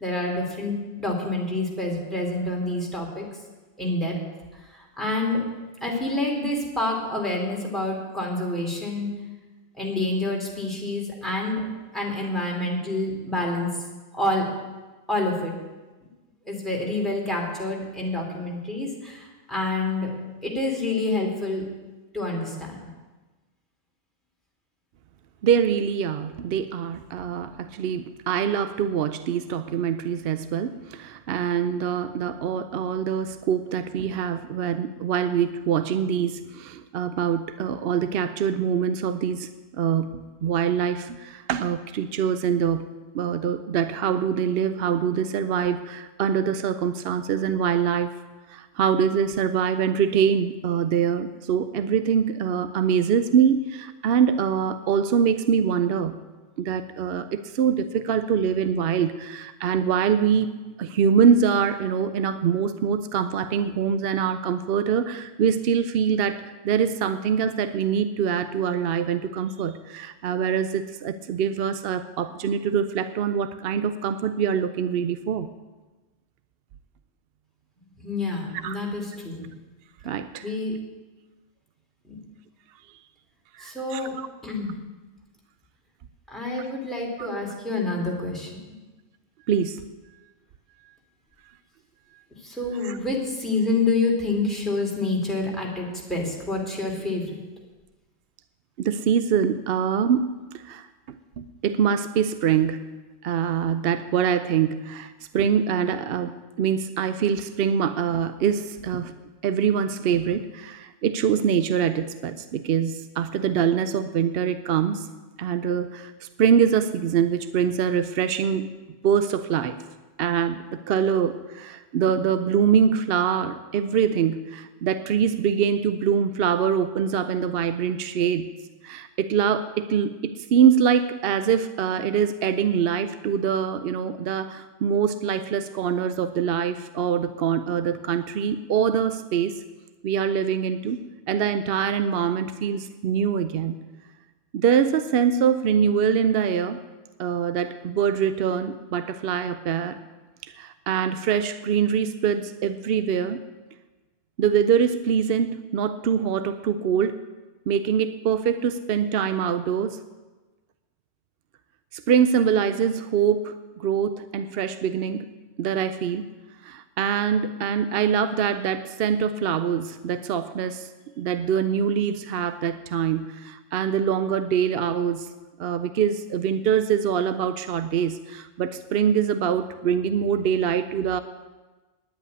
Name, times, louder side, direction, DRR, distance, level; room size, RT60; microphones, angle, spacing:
voice 1, 0.0-3.2 3.8-4.2 4.7-5.4 5.8-9.1 9.7-11.6 11.9-13.7 14.1-14.5 15.1-15.5 16.5-20.1 20.4-21.6 22.1-22.8 78.0-79.5 80.4-80.7 82.0-82.2 83.6-84.1 84.4-84.7 86.3-88.5 92.4-97.4, left 2 dB, ahead, -3 dB, 2.9 m, -27 dB
voice 2, 25.4-42.8 43.1-48.1 48.5-56.1 56.6-60.5 60.8-75.5 78.6-78.8 80.0-80.5 83.5-84.3 87.2-87.3 89.5-89.8 90.9-91.0 92.8-93.0 98.8-100.2 100.5-102.8 103.2-109.1 109.4-115.1 115.4-118.7 119.0-119.8 120.2-128.5 128.8-139.6 140.0-141.0 141.3-143.8 144.5-146.8 147.2-150.0 150.4-153.4 154.4-157.2 157.7-160.0 161.9-165.3 165.6-166.3 166.6-170.9 171.2-175.3 175.6-181.2, right 8 dB, 65° right, 11 dB, 0.7 m, -24 dB
10.0 x 8.2 x 9.7 m, 1.2 s
omnidirectional pair, 1.2 m